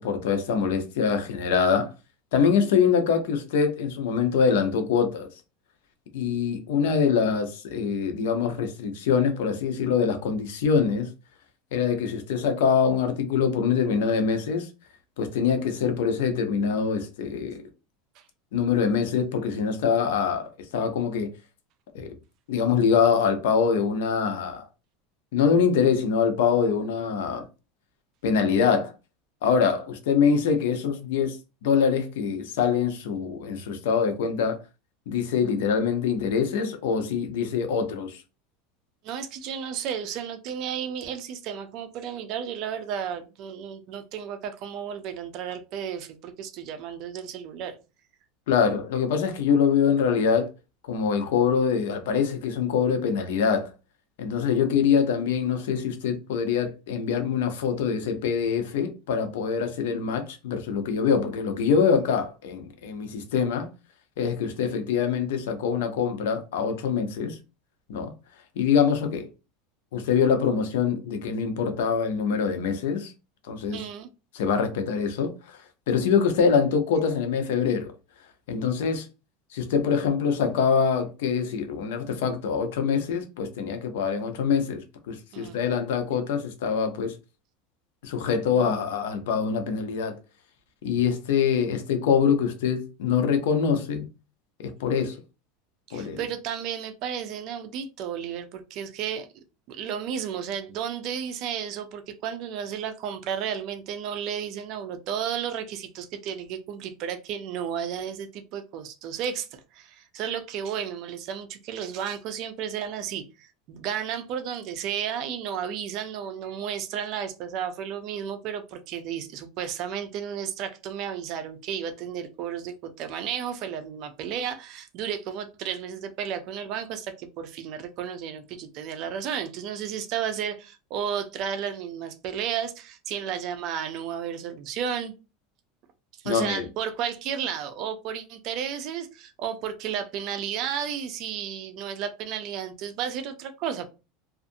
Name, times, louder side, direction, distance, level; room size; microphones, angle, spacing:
voice 1, 0.0-1.9 2.3-5.3 6.1-11.1 11.7-14.7 15.2-17.6 18.5-21.3 21.9-22.2 22.5-24.6 25.3-27.5 28.2-28.9 29.4-31.4 31.6-34.6 35.1-38.2 48.5-50.5 50.8-53.7 54.2-63.7 64.2-67.4 67.9-68.1 68.6-69.3 69.9-73.1 73.5-73.8 74.3-77.9 78.5-79.1 79.5-87.2 88.0-90.2 90.8-94.1 94.6-95.2 95.9-96.2 136.2-136.6, left 6 dB, 80° left, 0.6 m, -24 dB
voice 2, 39.0-47.8 73.7-74.1 85.3-85.6 88.5-88.7 95.9-99.3 99.7-135.1 136.2-143.9, right 8 dB, 50° right, 0.5 m, -33 dB
2.5 x 2.4 x 2.6 m
supercardioid pair, 150°, 0 cm